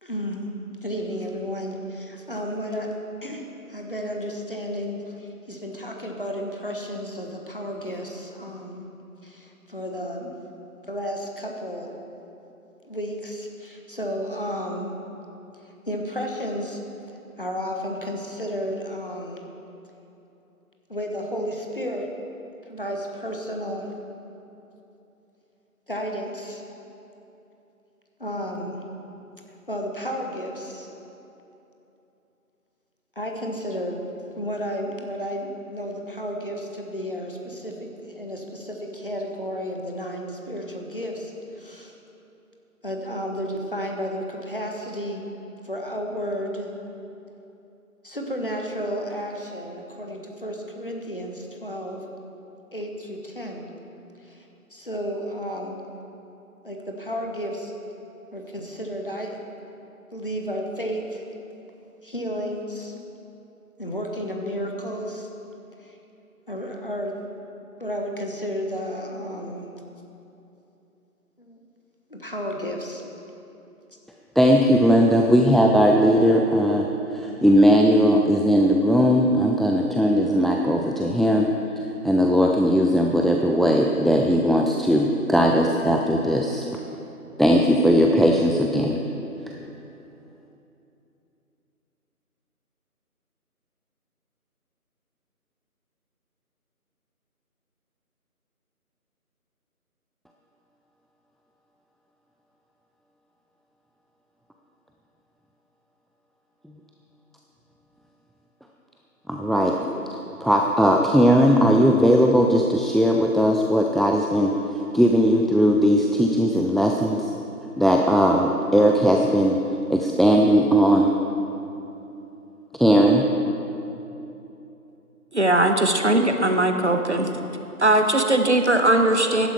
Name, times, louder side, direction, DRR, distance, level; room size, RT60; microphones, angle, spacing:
voice 1, 0.0-0.4 0.8-2.9 3.2-3.4 3.7-8.9 9.2-10.3 10.9-11.9 12.8-14.9 15.6-16.8 17.4-19.4 20.9-22.1 22.7-23.9 25.9-26.6 28.2-28.8 29.7-30.9 33.1-34.0 34.3-42.0 42.8-45.2 45.6-46.7 48.0-52.0 52.7-53.7 54.2-55.7 56.6-57.7 58.3-59.5 60.1-61.2 62.0-62.9 63.8-65.3 65.8-66.0 66.5-67.1 67.8-69.6 71.4-71.6 72.1-73.0, equal, 35° left, 1 dB, 1.3 m, -32 dB
voice 2, 74.4-76.9 77.1-81.5 82.0-86.7 87.4-89.0 89.5-89.6 109.3-109.8 110.4-114.6 114.9-117.3 117.8-119.6 119.9-121.1 122.7-123.3, equal, ahead, 1 dB, 0.4 m, -18 dB
voice 3, 125.3-127.3 127.8-129.5, right 1 dB, 50° right, 6 dB, 1.0 m, -19 dB
16.5 x 11.0 x 4.5 m, 2.9 s
figure-of-eight pair, 165°, 45 cm